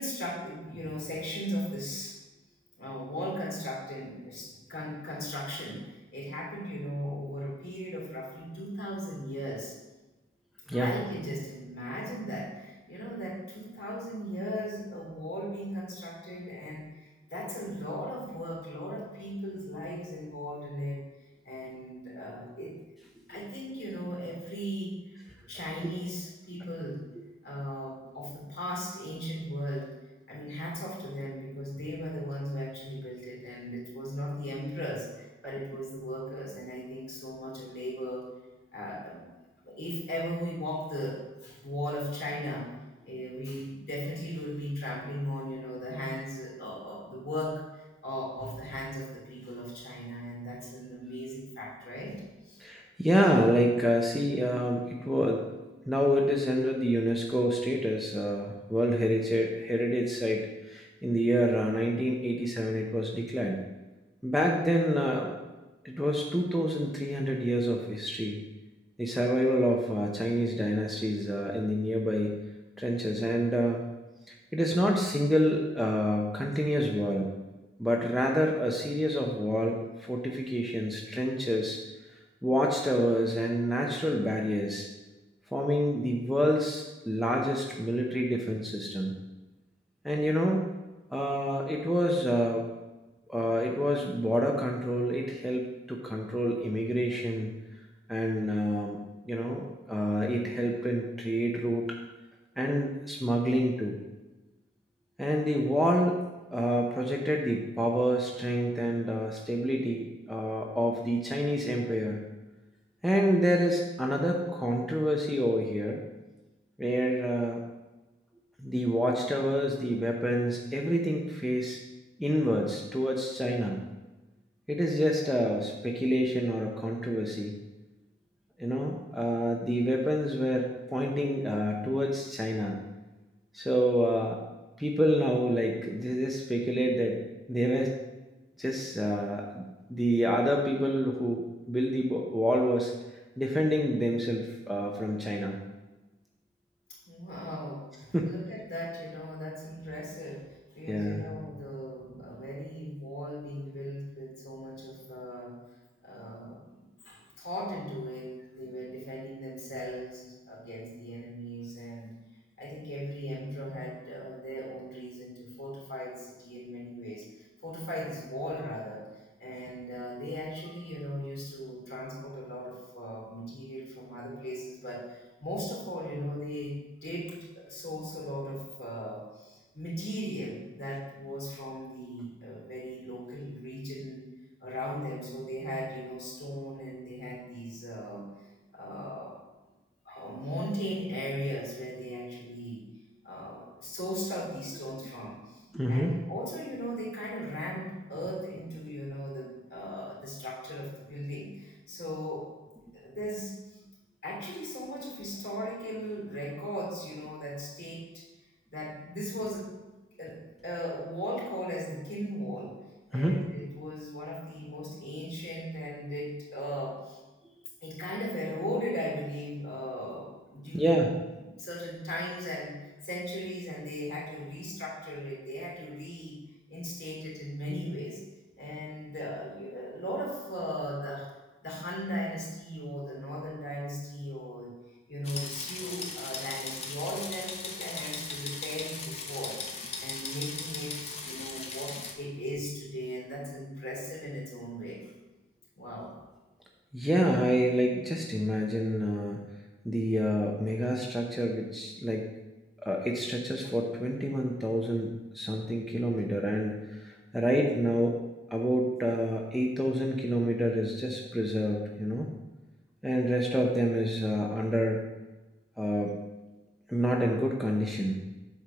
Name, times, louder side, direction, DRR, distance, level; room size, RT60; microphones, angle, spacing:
voice 1, 0.0-2.2 2.8-9.7 10.7-21.0 21.4-22.7 23.3-25.2 25.5-27.0 27.4-29.9 30.3-38.2 38.7-39.2 39.6-42.7 43.1-52.6 147.0-150.5 150.7-155.5 156.0-162.1 162.6-167.2 167.6-169.0 169.4-176.7 177.0-184.2 184.6-188.3 188.7-189.4 190.0-192.8 193.2-202.5 202.9-203.8 204.2-208.2 208.7-209.7 210.2-212.7 213.1-217.2 217.8-221.1 221.6-226.4 226.7-228.2 228.6-231.3 231.6-234.7 235.1-245.0 245.7-246.1, equal, 60° left, -4 dB, 3.2 m, -38 dB
voice 2, 52.6-55.4 55.9-63.6 64.2-65.3 65.8-68.4 69.0-72.4 72.8-73.8 74.3-77.3 77.8-81.8 82.4-84.9 85.5-89.1 90.0-90.6 91.1-92.6 93.3-97.5 98.1-99.0 99.3-102.0 102.6-104.0 105.2-106.2 106.5-112.2 113.0-116.0 116.8-117.6 118.6-121.8 122.2-123.8 124.7-127.6 128.6-132.8 133.5-134.4 134.8-137.9 138.6-139.6 139.9-141.4 141.7-142.9 143.4-145.6 148.1-148.3 150.9-151.3 195.7-196.1 213.1-213.4 220.7-221.1 235.8-236.0 246.9-249.4 249.8-252.3 252.8-258.2 258.5-262.3 263.0-265.0 265.8-266.1 266.9-268.2, equal, ahead, -1 dB, 0.7 m, -28 dB
sound 1, 235.2-242.1, left 4 dB, 35° left, 0.9 m, -38 dB
8.3 x 4.5 x 6.2 m, 1.1 s
head